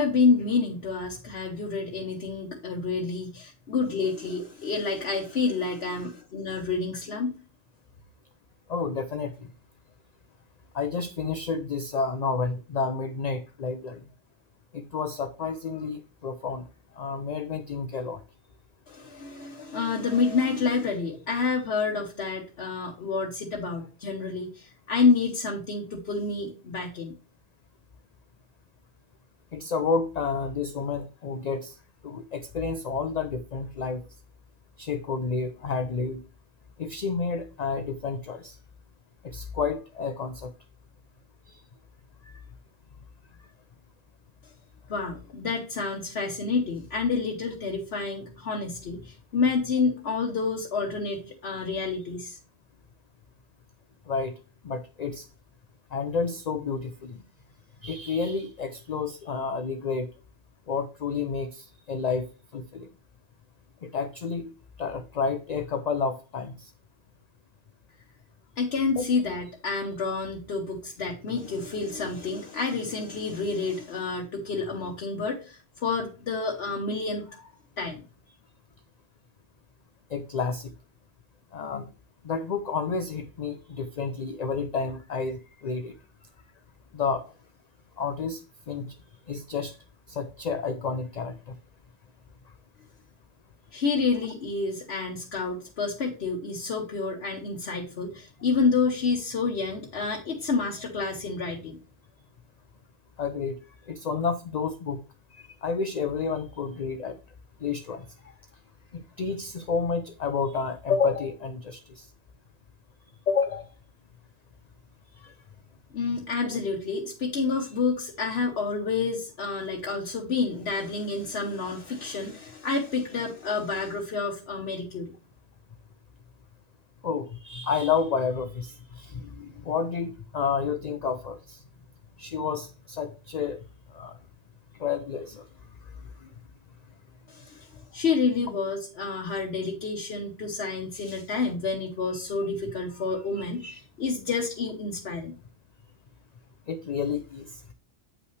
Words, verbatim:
I've been meaning to ask, have you read anything uh, really good lately? Yeah, like, I feel like I'm in a reading slump. Oh, definitely. I just finished this uh, novel, The Midnight Library. It was surprisingly profound, uh, made me think a lot. Uh, the Midnight Library. I have heard of that. Uh, what's it about? Generally, I need something to pull me back in. It's about uh, this woman who gets to experience all the different lives she could live, had lived, if she made a different choice. It's quite a concept. Wow, that sounds fascinating and a little terrifying, honestly. Imagine all those alternate uh, realities. Right, but it's handled so beautifully. It really explores uh, regret, what truly makes a life fulfilling. It actually t- tried a couple of times. I can see that I am drawn to books that make you feel something. I recently reread uh, To Kill a Mockingbird for the uh, millionth time. A classic. Uh, that book always hit me differently every time I read it. The artist Finch is just such an iconic character. He really is, and Scout's perspective is so pure and insightful. Even though she is so young, uh, it's a masterclass in writing. Agreed. It's one of those books I wish everyone could read at least once. It teaches so much about uh, empathy and justice. Mm, absolutely. Speaking of books, I have always uh, like also been dabbling in some non-fiction. I picked up a biography of uh, Marie Curie. Oh, I love biographies. What did uh, you think of her? She was such a uh, trailblazer. She really was. Uh, her dedication to science in a time when it was so difficult for women is just in- inspiring. It really is.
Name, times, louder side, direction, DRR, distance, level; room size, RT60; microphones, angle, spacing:
voice 1, 0.0-7.3 18.9-27.1 44.9-52.4 68.6-77.5 77.8-78.0 93.7-101.8 115.9-125.1 137.3-145.3, left 4 dB, 70° left, 0 dB, 1.2 m, -29 dB
voice 2, 8.7-9.5 10.7-14.1 14.7-16.7 16.9-18.2 29.5-31.8 32.0-34.1 34.8-36.2 36.8-38.6 39.2-40.5 41.5-41.6 42.2-42.4 54.1-54.3 54.6-55.3 55.9-57.2 57.8-60.1 60.7-62.9 63.8-64.5 64.8-66.7 69.0-69.1 80.1-80.7 81.5-81.9 82.2-85.9 86.9-87.3 88.0-89.0 89.3-89.8 90.1-91.5 103.2-103.6 103.8-105.0 105.3-107.2 107.6-108.3 108.9-112.1 113.3-113.7 115.2-115.3 116.4-116.6 127.0-131.6 132.2-133.6 133.9-134.2 134.8-135.5 135.8-136.3 143.4-143.8 146.7-147.6, left 5 dB, 50° left, 8 dB, 0.6 m, -30 dB
8.4 x 5.5 x 3.2 m, 0.34 s
omnidirectional pair, 1.1 m